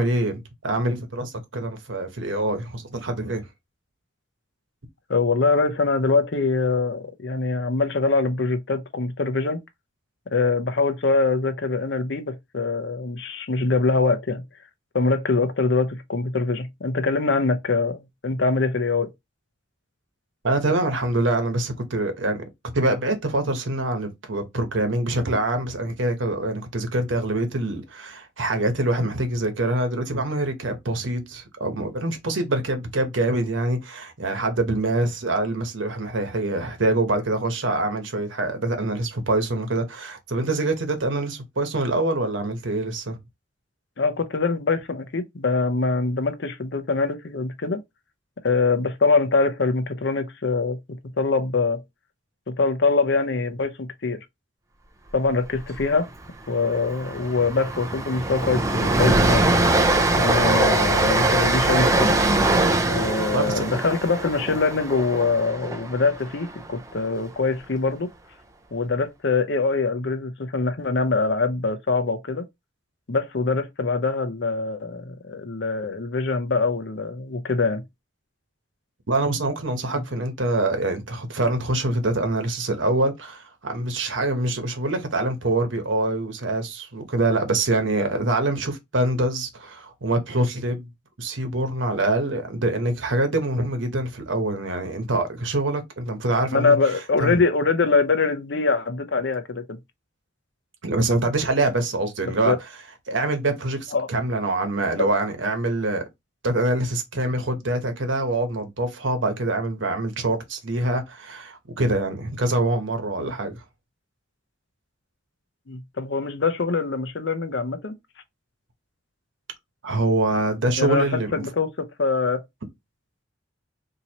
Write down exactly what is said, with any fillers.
ايه عامل في دراستك وكده في, في الاي اي وصلت لحد فين؟ أه، والله يا ريس أنا دلوقتي أه، يعني عمال شغال على بروجكتات كمبيوتر فيجن. أه، بحاول سواء أذاكر ان ال بي بس أه، مش مش جاب لها وقت يعني. فمركز أكتر دلوقتي في الكمبيوتر فيجن. أنت كلمنا عنك، أه، أنت عامل إيه في ال إيه آي؟ انا تمام الحمد لله. انا بس كنت يعني كنت بقى بعدت فتره سنه عن البروجرامينج بشكل عام، بس انا كده كده يعني كنت ذاكرت اغلبيه الحاجات اللي الواحد محتاج يذاكرها. دلوقتي بعمل ريكاب بسيط، او م- مش بسيط بل ريكاب ريكاب جامد يعني. يعني هبدا بالماث على الماث اللي الواحد محتاج يحتاج- يحتاجه، وبعد كده اخش اعمل شويه داتا اناليست في بايثون وكده. طب انت ذاكرت داتا اناليست في بايثون الاول ولا عملت ايه لسه؟ أه كنت دارس بايثون أكيد، ب- ما اندمجتش في الداتا أناليسيس قد كده. أه، بس طبعا أنت عارف الميكاترونكس أه، بتتطلب أه، بتتطلب يعني بايثون كتير. طبعا ركزت فيها و... وبس وصلت لمستوى كويس في البايثون يعني. ما ما عنديش أي مشكلة. لا بس. ودخلت بقى في الماشين ليرنينج وبدأت فيه، كنت كويس فيه برضو. ودرست اي اي الجوريزمز مثلا ان احنا نعمل العاب صعبة وكده. بس ودرست بعدها الفيجن بقى وال- وكده يعني. لا انا بص، انا ممكن انصحك في ان انت يعني تاخد فعلا تخش في الداتا اناليسيس الاول. مش حاجه، مش مش بقول لك اتعلم باور بي اي وساس وكده، لا بس يعني اتعلم شوف بانداز وماتبلوتليب وسي بورن على الاقل يعني، ده- لان الحاجات دي مهمه جدا في الاول. يعني انت كشغلك انت المفروض عارف ما انا ان اوريدي لما اوريدي اللايبريز دي عديت عليها كده كده. بس ما تعديش عليها، بس قصدي يعني بس لو اعمل بيها بروجيكتس اه كامله نوعا ما، لو يعني اعمل داتا اناليسيس كامل، خد داتا كده واقعد نضفها، بعد كده اعمل بعمل شارتس ليها وكده يعني كذا مرة ولا حاجة. طب هو مش ده شغل الماشين ليرنينج عامة؟ هو ده يعني شغل انا اللي حاسسك مف... بتوصف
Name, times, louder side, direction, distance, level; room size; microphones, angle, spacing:
voice 1, 0.0-3.4 20.4-43.2 63.3-63.8 79.1-90.9 91.2-96.8 97.2-97.4 100.8-102.5 103.1-106.1 106.4-113.6 119.8-121.4, right 2 dB, 80° right, 1.0 m, -25 dB
voice 2, 5.1-9.6 10.3-14.4 14.9-19.1 44.0-47.8 48.4-50.8 51.2-51.8 52.5-54.2 55.1-56.1 56.5-59.5 60.1-62.1 62.9-68.1 68.7-72.5 73.1-77.8 96.5-99.8 102.2-102.6 103.9-104.1 113.2-113.3 115.7-117.9 120.8-121.1 121.3-122.4, left 4 dB, 65° left, 0.6 m, -23 dB
Train, 55.5-55.8 56.1-56.2 56.6-66.8, right 2 dB, 15° right, 0.4 m, -22 dB
4.3 x 2.8 x 2.9 m
head